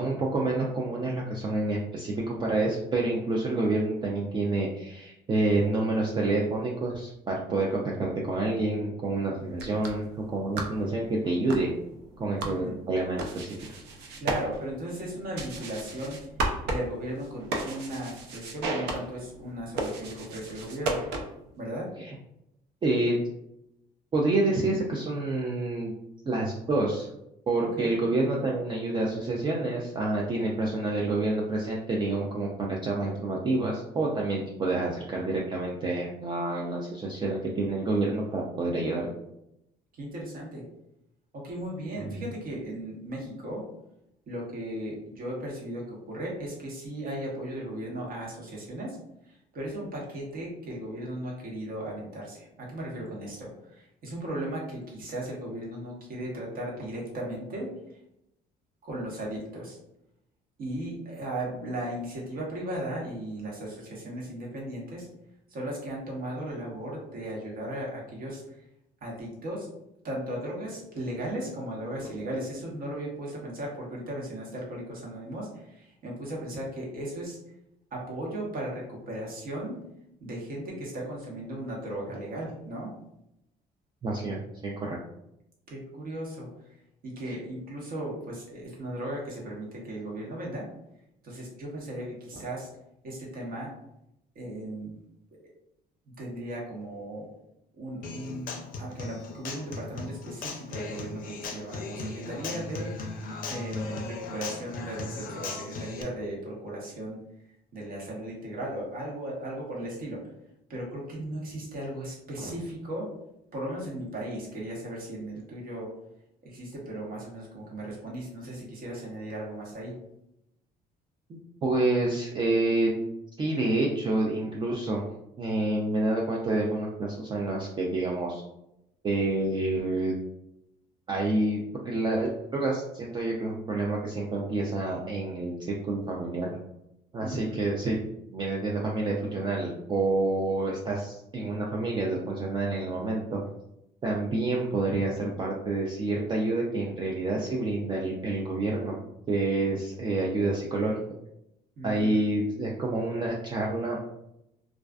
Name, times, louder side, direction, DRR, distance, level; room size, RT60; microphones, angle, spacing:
voice 1, 0.0-11.7 12.2-13.6 22.0-22.2 22.8-23.2 24.1-25.9 26.3-27.1 27.5-39.1 42.0-42.2 84.0-85.0 87.3-87.4 121.3-122.9 123.4-125.0 125.4-128.4 129.0-130.1 131.1-136.6 137.1-138.0 138.3-143.4 144.0-149.0 149.3-151.0 151.8-154.0, right 2 dB, 30° right, -2 dB, 0.3 m, -28 dB
sound 1, 9.4-21.5, right 2 dB, 85° right, 0.5 m, -35 dB
voice 2, 12.4-12.8 14.2-16.2 16.7-21.0 21.6-21.9 27.8-28.0 39.9-40.6 41.3-43.6 44.3-49.0 49.3-58.0 58.8-59.8 60.6-65.1 65.5-68.6 69.0-69.7 70.0-77.4 77.9-79.8 80.2-82.9 85.7-86.8 87.0-90.7 91.2-92.7 93.0-93.7 94.3-94.9 96.2-97.3 97.7-107.2 107.7-110.2 110.7-113.1 113.5-115.9 116.4-120.0 137.2-137.6 151.8-152.3, right 1 dB, 60° right, -3 dB, 1.0 m, -36 dB
Human voice / Acoustic guitar, 98.0-106.0, left 3 dB, 55° left, 0.5 m, -37 dB
2.4 x 2.2 x 2.3 m, 0.82 s
cardioid pair, 110°, 17 cm